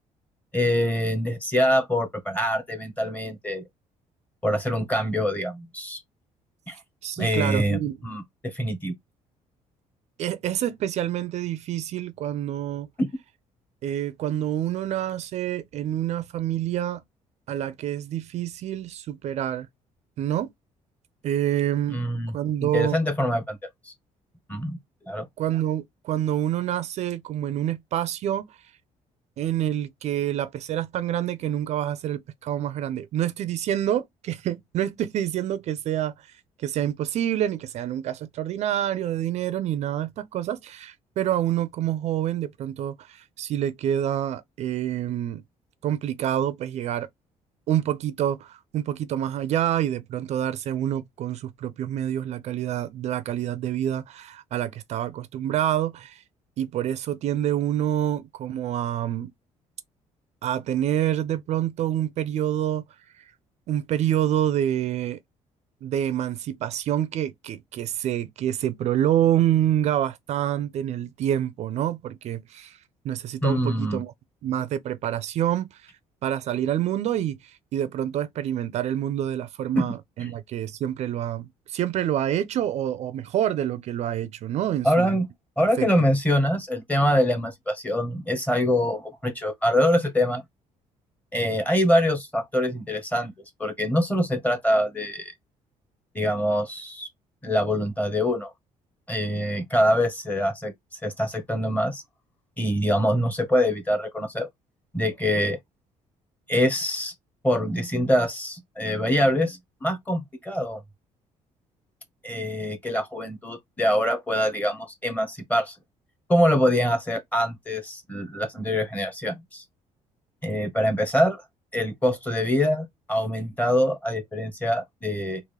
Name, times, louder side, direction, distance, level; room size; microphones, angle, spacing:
voice 1, 0.5-3.6 4.4-6.0 6.7-6.8 7.2-8.9 13.0-13.1 21.9-22.3 22.7-23.6 23.8-23.9 24.5-24.8 25.1-25.3 73.4-74.0 79.7-79.9 84.8-85.3 85.6-90.4 91.3-93.3 93.6-95.3 96.1-97.1 97.4-98.5 99.1-102.0 102.6-104.5 104.9-105.6 106.5-107.1 107.4-110.8 112.2-115.7 116.3-119.6 120.4-121.4 121.7-125.4, equal, 10° left, 1.1 m, -24 dB
voice 2, 7.0-8.0 10.2-12.9 13.8-17.0 17.5-19.7 20.2-20.5 21.2-22.0 22.3-23.0 25.4-28.4 29.4-36.1 36.6-45.4 45.8-47.1 47.7-56.2 56.6-59.3 60.4-62.8 63.7-65.2 65.8-72.8 73.0-74.1 74.4-75.9 76.2-85.2 85.8-85.9, right 11 dB, 60° right, 0.4 m, -27 dB
3.6 x 2.4 x 3.2 m
cardioid pair, 130°, 13 cm